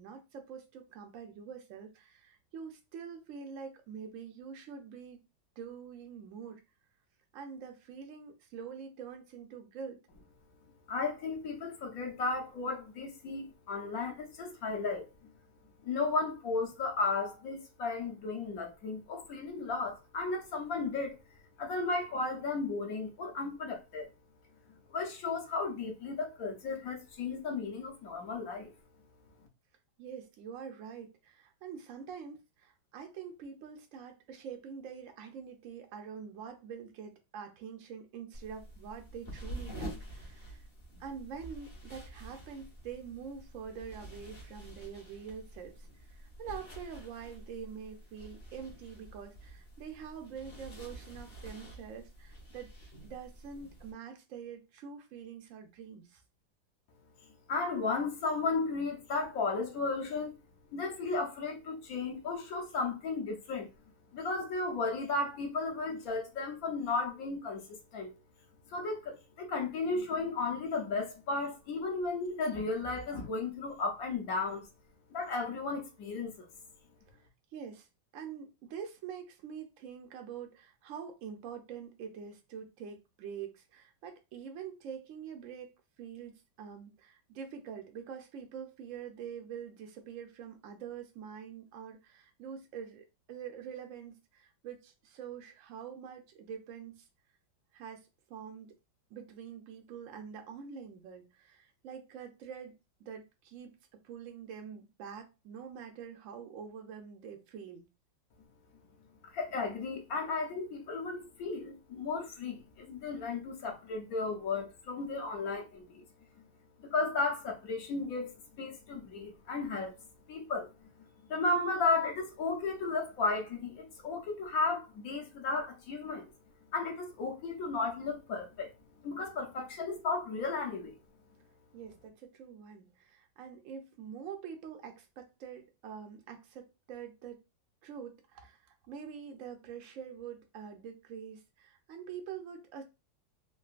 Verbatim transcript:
not supposed to compare yourself, you still feel like maybe you should be doing more, and the feeling slowly turns into guilt. I think people forget that what they see online is just highlight. No one posts the hours they spend doing nothing or feeling lost, and if someone did, others might call them boring or unproductive, which shows how deeply the culture has changed the meaning of normal life. Yes, you are right. And sometimes I think people start shaping their identity around what will get attention instead of what they truly like. And when that happens, they move further away from their real selves. And after a while, they may feel empty because they have built a version of themselves that doesn't match their true feelings or dreams. And once someone creates that polished version, they feel afraid to change or show something different because they worry that people will judge them for not being consistent. So they, c- they continue showing only the best parts even when the real life is going through up and downs that everyone experiences. Yes, and this makes me think about how important it is to take breaks. But even taking a break feels um, difficult because people fear they will disappear from others' mind or lose ir- ir- relevance, which shows how much depends has formed between people and the online world, like a thread that keeps pulling them back no matter how overwhelmed they feel. I agree, and I think people would feel more free if they learn to separate their words from their online image because that separation gives space to breathe and helps people remember that it is okay to live quietly, it's okay to have days without achievements, and it is okay to not look perfect because perfection is not real anyway. Yes, that's a true one. And if more people expected um, accepted the truth, maybe the pressure would uh, decrease, and people would uh,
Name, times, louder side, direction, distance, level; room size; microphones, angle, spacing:
voice 1, 0.0-5.2 5.6-6.6 7.3-10.0 30.0-40.7 41.0-52.7 53.0-56.2 77.5-77.9 78.1-85.7 86.0-97.1 97.7-98.7 99.1-102.7 103.0-107.9 131.7-137.4 137.8-142.8, right 7 dB, 90° right, 0.7 m, -45 dB
voice 2, 10.9-15.3 15.8-24.1 24.7-28.7 57.5-60.4 60.7-63.7 64.1-68.2 68.7-74.7 75.1-76.5 109.2-116.1 116.4-116.5 116.8-118.3 118.6-126.3 126.7-128.7 129.0-131.0, left 3 dB, 65° left, 0.9 m, -34 dB
sound 1, 38.3-53.9, right 1 dB, 50° left, 0.6 m, -48 dB
3.6 x 2.2 x 2.4 m
omnidirectional pair, 2.1 m